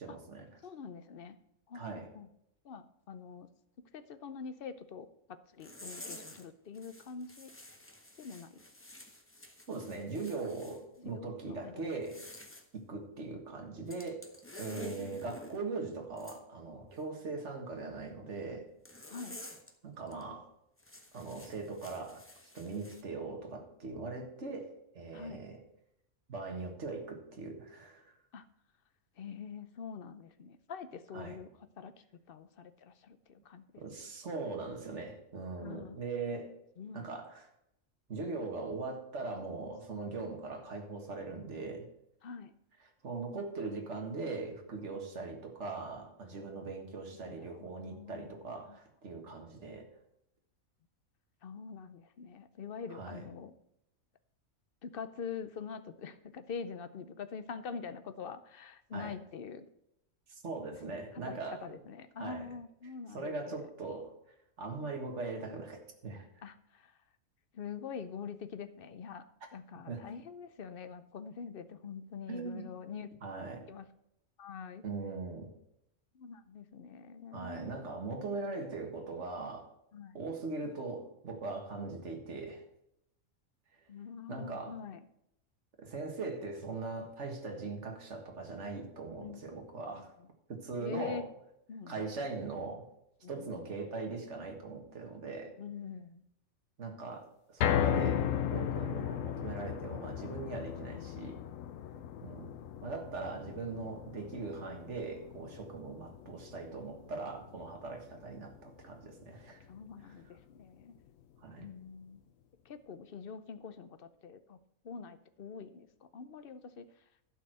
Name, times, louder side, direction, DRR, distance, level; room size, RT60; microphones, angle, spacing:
voice 1, 0.0-0.5 1.7-2.1 9.7-12.2 12.7-14.2 14.6-18.7 19.8-20.4 21.1-22.2 22.5-25.6 26.3-28.2 31.1-31.4 33.8-36.5 36.9-37.5 38.1-41.9 43.0-49.9 52.9-53.3 58.9-59.1 60.3-61.8 62.2-62.5 63.1-64.1 64.6-66.3 69.9-70.1 72.3-72.7 73.2-73.7 74.8-75.5 77.3-79.7 80.1-82.6 84.3-84.7 85.8-90.1 90.5-91.3 91.9-92.9 93.3-95.5 96.8-98.2 98.5-101.4 102.2-102.5 102.8-109.6 111.4-111.6, right 3 dB, 60° right, 3 dB, 1.9 m, -40 dB
voice 2, 0.6-1.4 1.7-2.3 2.6-3.5 3.9-7.5 8.2-8.6 11.0-11.9 13.2-13.3 14.8-15.0 19.1-19.4 25.1-25.4 28.3-28.4 29.2-31.5 31.8-31.9 32.3-33.6 35.6-36.0 36.8-37.1 42.2-42.5 47.2-48.4 48.7-48.8 51.4-53.5 54.8-59.7 61.1-63.6 66.4-66.9 67.5-69.2 69.5-73.1 73.7-73.8 74.4-74.8 76.1-77.7 79.9-80.2 83.9-85.0 89.2-89.4 89.7-89.8 90.8-91.3 91.7-92.1 93.2-93.7 95.6-96.2 103.5-103.6 109.7-111.0 111.6-112.2 112.6-114.6 114.8-116.9, left 6 dB, 50° left, 11 dB, 0.7 m, -45 dB
sound 1, 5.6-6.5 6.7-10.8 11.9-12.7 13.9-15.6 16.2-16.4 18.9-19.7 20.1-20.2 20.8-23.0, left 1 dB, 10° left, 0.9 m, -50 dB
sound 2, 97.6-109.8 110.2-110.3 110.8-110.9, left 10 dB, 75° left, 1.0 m, -36 dB
12.0 x 4.7 x 7.7 m, 0.79 s
omnidirectional pair, 1.4 m